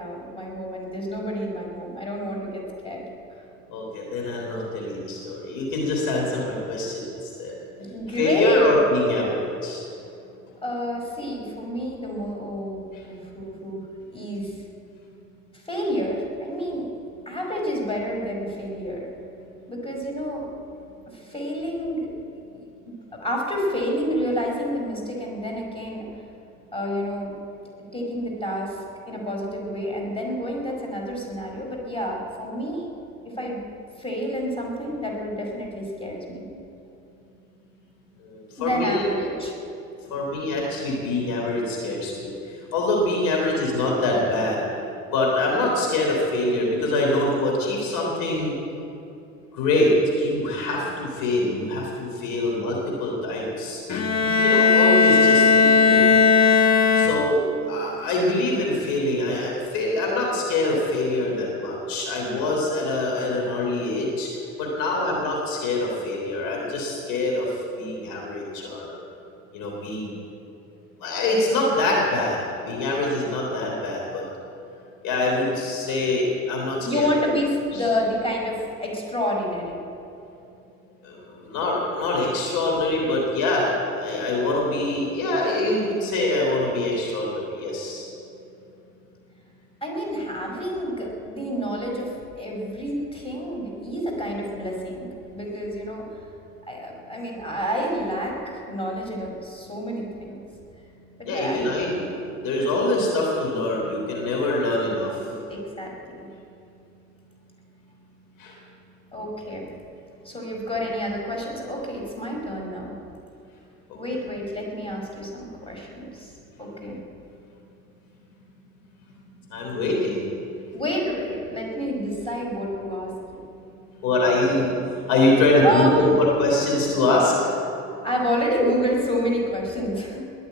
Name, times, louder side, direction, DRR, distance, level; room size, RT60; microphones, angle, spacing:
voice 1, 0.0-3.0 7.8-8.8 10.6-14.6 15.5-19.1 19.7-20.7 21.1-22.1 22.5-22.7 23.1-26.1 26.7-27.3 27.9-28.8 29.1-32.9 33.2-33.6 34.0-36.5 38.6-39.5 54.2-54.4 76.8-79.8 89.8-96.2 96.7-100.4 101.2-101.7 105.2-106.3 109.1-109.7 110.2-113.0 113.9-116.3 116.6-117.0 120.7-123.1 125.6-126.2 128.0-130.2, equal, 15° left, -1 dB, 4.9 m, -29 dB
voice 2, 3.7-7.5 8.2-9.8 38.2-39.1 40.1-42.3 42.7-44.6 45.1-48.6 49.5-53.8 54.2-56.1 56.9-64.3 64.6-67.5 67.8-68.9 69.5-70.1 71.0-72.4 72.6-74.2 75.0-77.1 77.7-77.9 81.0-88.1 101.2-102.1 102.4-105.1 108.4-108.5 113.9-114.0 119.5-120.3 124.0-124.7 125.1-127.5, left 2 dB, 60° left, -2 dB, 3.6 m, -24 dB
Bowed string instrument, 53.9-57.6, left 5 dB, 45° left, 1.6 m, -17 dB
21.0 x 7.1 x 9.2 m, 2.7 s
figure-of-eight pair, 60°, 38 cm